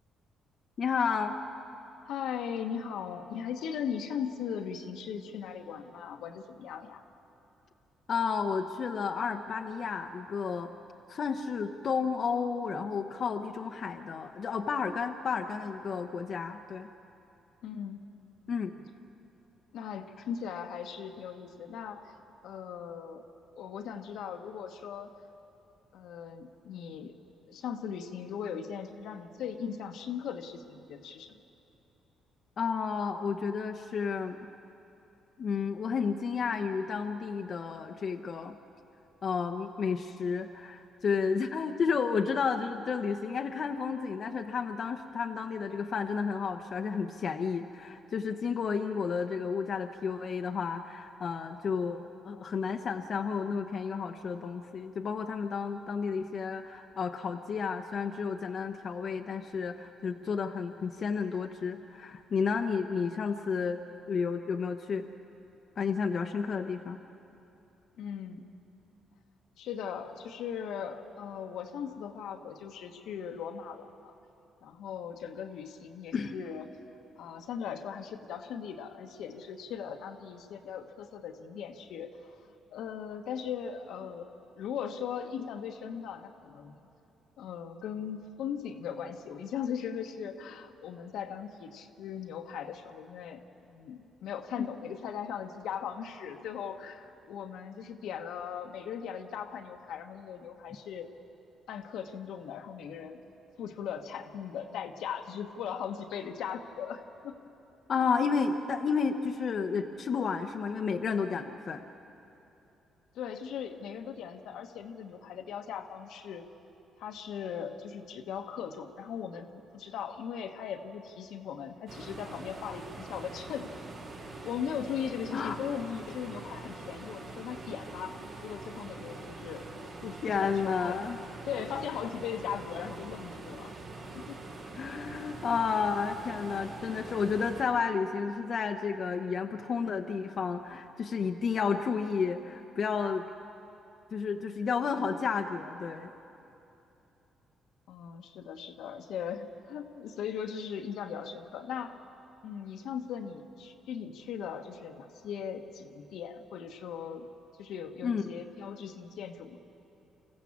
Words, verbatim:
你好。嗨，你好，你还记得你上次旅行是去哪里玩吗？玩的怎么样呀？啊，我去了阿尔巴尼亚，一个算是东欧，然后靠地中海的，叫哦巴尔干，巴尔干的一个国家。对。嗯，嗯。那听起来还是挺有意思的。那呃，我我想知道，如果说呃你上次旅行如果有一件就是让你最印象深刻的事情，你觉得是什么？啊，我觉得是，嗯，我很惊讶于当地的这个呃美食。对，就是我知道，就是这旅行应该是看风景，但是他们当时他们当地的这个饭真的很好吃，而且很便宜。就是经过英国的这个物价的 P U A 的话，呃，就呃很难想象会有那么便宜又好吃的东西。就包括他们当当地的一些呃烤鸡啊，虽然只有简单的调味，但是就是做的很很鲜嫩多汁。你呢？你你上次旅游有没有去啊印象比较深刻的地方？嗯。是的，就是呃，我上次的话，我就是去罗马玩了，然后整个旅行也是，呃，相对来说还是比较顺利的，而且就是去了当地一些比较有特色的景点去，呃，但是呃，如果说印象最深的，那可能呃跟风景没有关系，我印象最深的是我们在当地吃牛排的时候，因为嗯没有看懂那个菜单上的计价方式，最后。我们就是点了，每个人点了一大块牛排，然后那个牛排是按克称重的，然后每个人付出了惨痛的代价，就是付了好几倍的价格。啊，因为但因为就是也吃不完是吗？因为每个人都点了一份。对，就是每个人都点了一份，而且那个牛排的标价方式，它是就是只标克重，然后我们不不知道，因为他也不会提醒我们，他只是在旁边画了一个很小的秤，我们没有注意这个事情，所以我们以为这个牛排很便宜，我们就跟他点了，结果最后没有就是付出这个天称，呐！对，发现好几倍的价格，然后就愣住了。啊，天呐，真的是，我觉得在外旅行是在这个语言不通的地方，就是一定要注意，不要，就是就是一定要问好价格。对。嗯，是的，是的，而且所以说就是印象比较深刻。那嗯，你上次你去具体去了就是哪些景点，或者说就是有有一些嗯。标志性建筑吗？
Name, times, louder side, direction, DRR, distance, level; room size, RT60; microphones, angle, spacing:
voice 1, 0.8-1.4 8.1-10.7 11.1-16.9 18.5-18.7 32.6-34.4 35.4-38.5 39.2-63.8 64.1-65.0 65.8-67.0 76.1-76.3 94.6-94.7 107.9-111.8 125.3-125.6 130.2-131.2 134.8-143.2 144.1-146.1 158.0-158.2, left 5 dB, 55° left, 5 dB, 0.8 m, -31 dB
voice 2, 2.0-7.0 17.6-18.0 19.7-22.1 22.4-23.2 23.6-25.1 25.9-27.1 27.5-31.4 68.0-68.5 69.6-74.1 74.6-76.7 77.2-82.4 82.7-86.8 87.4-101.1 101.7-103.2 103.6-107.3 108.0-108.1 113.1-116.5 117.0-123.7 124.4-128.2 128.4-131.0 131.4-133.7 134.1-134.4 144.9-145.2 147.9-152.0 152.4-157.3 157.6-159.6, left 8 dB, 80° left, 5 dB, 1.2 m, -39 dB
sound 1, 121.9-137.6, right 2 dB, 55° right, 3.5 m, -44 dB
25.5 x 15.0 x 7.2 m, 2.9 s
cardioid pair, 90°, 0 cm